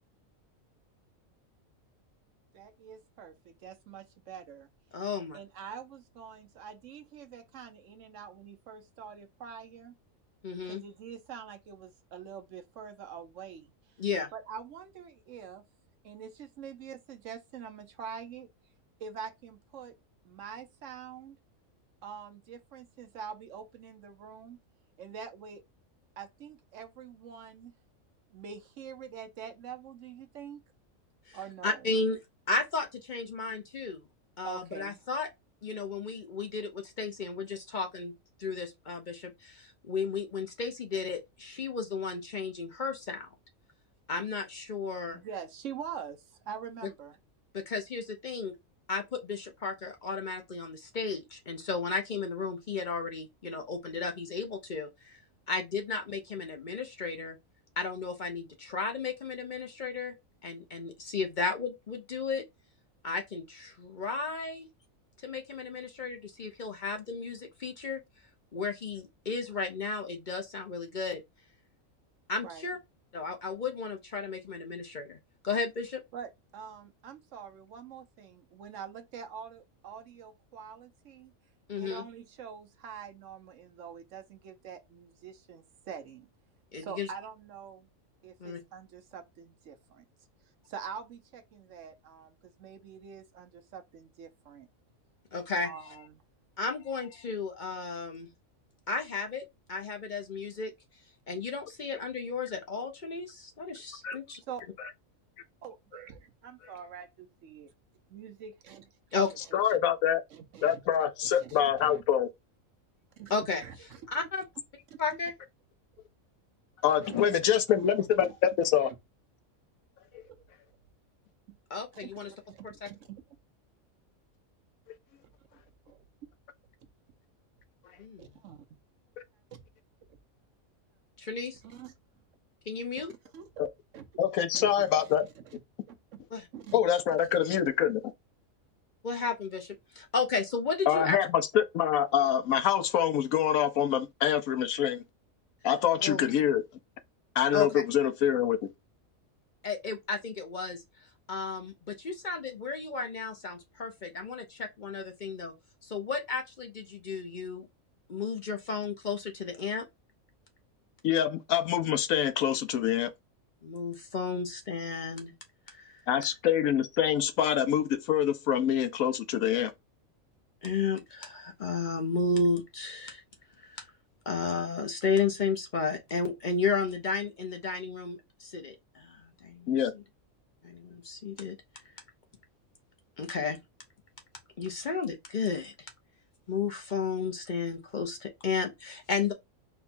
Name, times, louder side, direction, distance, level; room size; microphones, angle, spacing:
voice 1, 2.5-4.7 5.3-9.9 10.6-13.7 14.3-15.6 16.0-18.5 19.0-19.9 20.3-21.4 22.0-24.6 25.0-25.6 26.2-27.7 28.3-30.6 31.3-31.8 34.4-35.0 45.1-46.2 46.5-47.2 72.4-72.6 76.1-81.3 81.8-86.3 86.7-87.9 88.2-90.0 90.7-94.7 95.6-96.0 104.5-104.6 105.6-107.7 108.1-108.8 109.7-109.8 110.3-110.8 111.3-112.0 113.2-113.3 113.6-113.7 117.0-117.4 117.7-118.2 120.3-120.4 122.0-122.1 122.5-123.2 125.9-126.0 128.2-128.6 129.5-129.6 131.6-131.9 133.3-133.5 133.9-134.0 134.5-134.7 136.5-136.8 137.4-137.7, right 7 dB, 70° right, 1.0 m, -45 dB
voice 2, 4.9-5.4 10.4-10.8 14.0-14.3 31.3-32.2 32.5-34.0 34.4-35.3 35.6-38.1 38.4-43.3 44.1-45.2 46.8-46.9 47.5-48.5 48.9-55.2 55.5-57.4 57.8-60.1 60.4-62.4 63.0-64.7 65.2-68.0 68.5-71.2 72.3-72.8 73.1-75.2 75.4-76.0 81.7-82.0 86.7-87.1 88.4-88.6 95.3-95.7 96.6-98.3 98.9-100.7 101.3-104.4 109.1-109.4 113.3-114.4 115.0-115.3 121.7-122.3 122.8-122.9 128.0-128.3 131.2-131.6 132.7-133.1 136.3-136.5 139.0-141.2 146.0-146.3 147.5-147.7 149.6-150.8 151.3-155.5 155.8-157.7 158.1-159.9 163.6-165.3 165.7-166.0 170.6-173.2 173.6-173.9 174.3-180.0 180.6-181.6 183.2-183.6 184.6-185.7 186.5-189.3, left 4 dB, 45° left, 0.7 m, -33 dB
voice 3, 109.5-110.2 110.6-112.3 116.8-118.9 120.1-120.2 133.6-133.7 134.2-135.2 136.7-138.0 140.9-145.0 145.6-146.6 147.3-148.7 161.0-163.1 166.1-169.7 179.7-179.9, left 10 dB, 85° left, 1.0 m, -26 dB
4.4 x 2.2 x 4.2 m
omnidirectional pair, 1.4 m